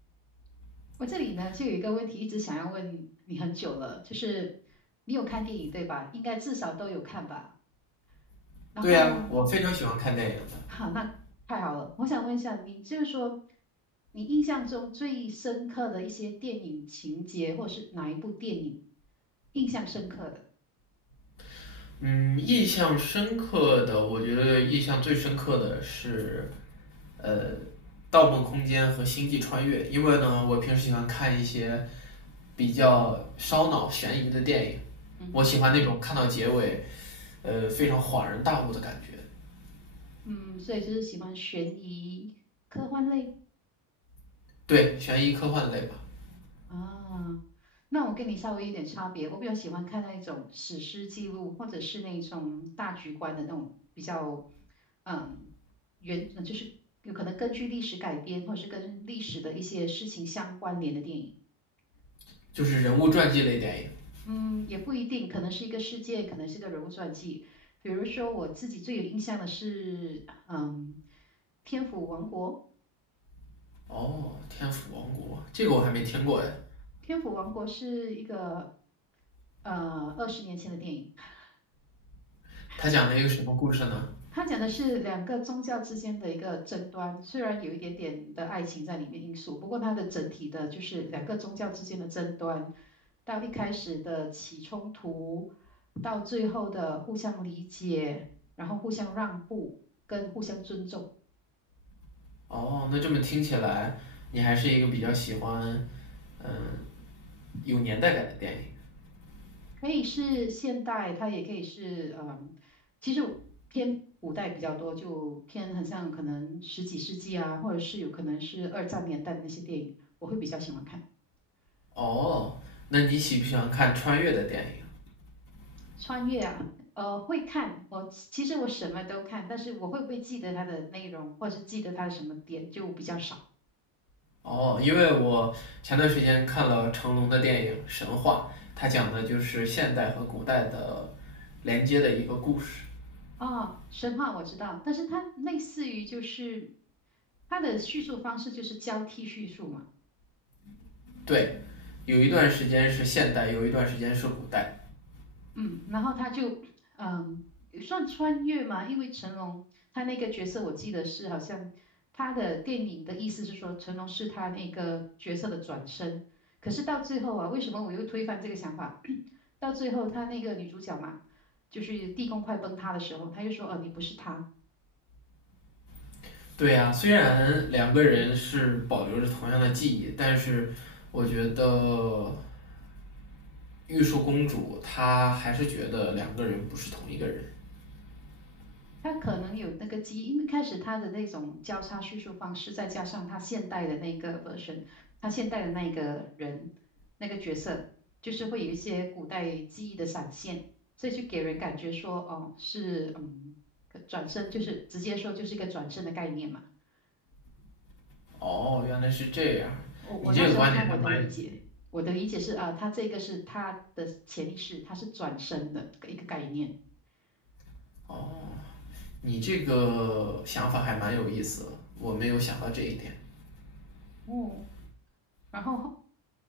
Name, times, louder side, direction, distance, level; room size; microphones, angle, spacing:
voice 1, 1.0-4.5 5.1-7.5 8.7-9.3 10.7-11.1 11.5-13.3 14.1-18.8 19.5-20.4 35.1-35.5 40.2-42.3 42.7-43.3 46.7-47.4 47.9-53.7 54.0-54.4 55.1-55.5 56.0-56.6 57.0-61.3 64.2-71.2 71.6-72.5 75.9-76.0 77.1-78.7 79.6-81.5 82.7-82.8 84.3-92.9 93.3-95.4 96.0-98.2 98.6-99.7 100.1-101.0 109.8-113.3 113.7-113.9 114.2-119.9 120.2-121.0 126.0-126.6 127.0-133.4 143.4-146.7 147.5-149.8 155.5-156.5 157.0-157.4 157.7-159.6 159.9-161.7 162.1-166.2 166.6-169.2 169.6-171.1 171.7-174.4 189.0-196.7 197.2-197.8 198.2-200.6 201.0-203.5 204.1-206.6 210.0-211.5 211.9-216.7 224.2-224.6 225.5-225.9, left 1 dB, 5° left, 2.8 m, -34 dB
voice 2, 8.8-10.6 21.4-26.6 27.2-27.7 28.1-32.2 32.6-34.8 35.3-39.3 44.7-46.0 62.5-64.2 73.9-76.6 82.5-84.1 102.5-105.9 106.4-106.8 107.7-108.7 122.0-124.9 134.4-142.9 151.1-154.8 176.2-182.4 183.9-187.5 208.4-211.3 218.1-223.2, left 1 dB, 65° left, 3.9 m, -26 dB
10.5 x 7.3 x 3.1 m
cardioid pair, 170°, 44 cm